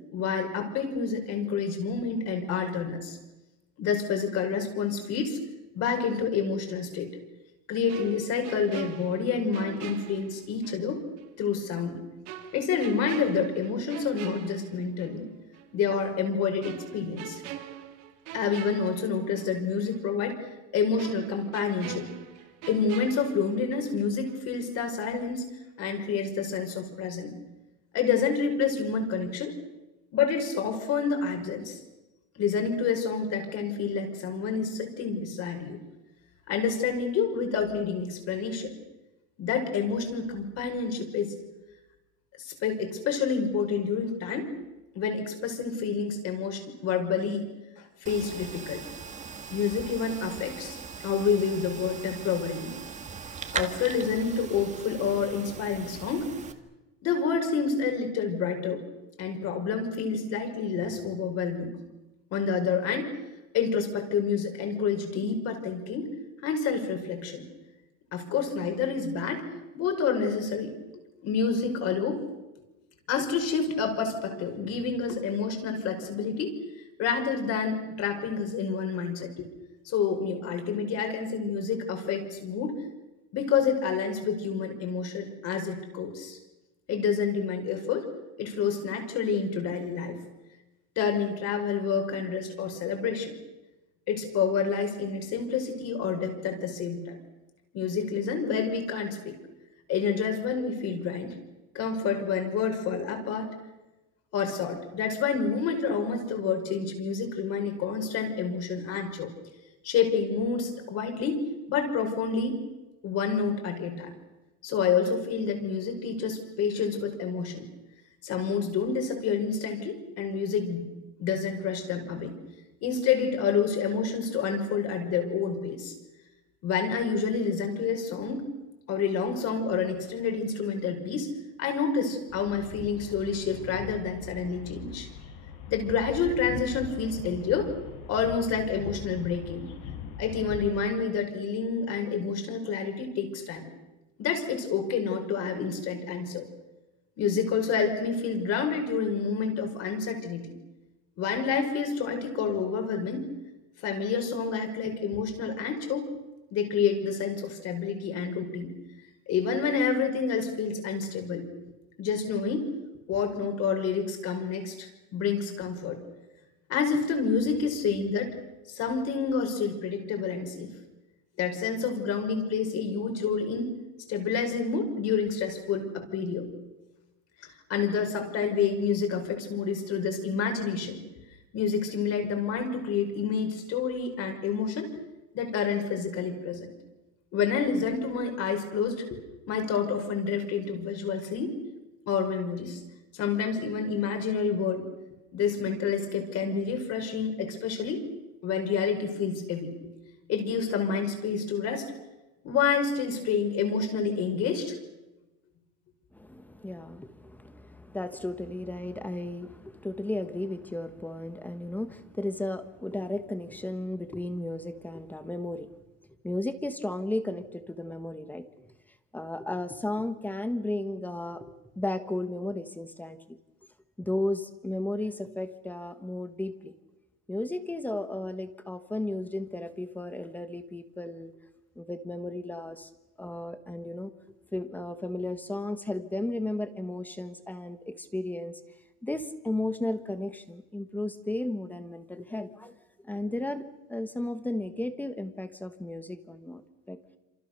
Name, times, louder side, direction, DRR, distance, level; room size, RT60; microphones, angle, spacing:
voice 1, 0.1-3.2 3.8-5.4 5.7-7.1 7.7-11.0 11.4-12.0 12.5-15.2 15.7-17.4 18.3-20.4 20.7-22.1 22.7-25.5 25.8-27.3 27.9-29.6 30.1-31.8 32.4-35.8 36.5-38.8 39.4-41.3 42.4-44.5 45.0-47.5 47.8-48.8 49.5-50.8 51.0-52.7 53.5-56.3 57.0-58.8 59.2-61.7 62.3-63.1 63.5-66.1 66.4-67.4 68.1-70.7 71.2-72.2 73.1-76.6 77.0-79.5 79.9-82.8 83.3-86.4 86.9-88.1 88.4-90.2 91.0-93.3 94.1-97.2 97.7-99.4 99.9-101.3 101.7-103.5 104.3-109.3 109.8-112.6 113.0-114.1 114.6-117.7 118.2-120.9 121.2-122.3 122.8-125.9 126.6-128.5 128.9-131.3 131.6-135.1 135.7-137.7 138.1-139.6 140.2-143.6 144.2-146.4 147.2-150.5 151.2-153.3 153.8-156.1 156.5-158.7 159.3-161.5 162.0-162.7 163.1-166.0 166.7-168.4 168.7-170.7 171.4-173.8 174.1-176.5 177.7-181.0 181.5-184.9 185.3-186.7 187.3-189.2 189.5-191.6 192.1-192.8 193.1-194.8 195.3-198.0 198.4-199.7 200.3-201.9 202.4-204.7, left 6 dB, 45° left, 5 dB, 5.5 m, -28 dB
sound 1, 7.9-10.8 11.2-11.3 12.3-15.2 15.5-15.7 16.6-19.6 19.9-20.0 21.0-24.0 24.3-24.5, right 12 dB, 80° right, 3.8 m, -43 dB
sound 2, 48.1-56.5, right 6 dB, 20° right, 1.7 m, -40 dB
sound 3, 132.3-140.7, left 8 dB, 80° left, 5.8 m, -41 dB
voice 2, 206.1-215.7 216.2-218.7 219.1-223.4 224.0-226.7 227.3-231.3 231.8-232.9 233.2-234.1 234.5-238.6 239.0-242.8 243.0-243.6 243.9-246.6 246.9-247.0, left 1 dB, 5° left, 10 dB, 1.4 m, -34 dB
29.0 x 27.0 x 6.8 m, 1.0 s
cardioid pair, 170°, 36 cm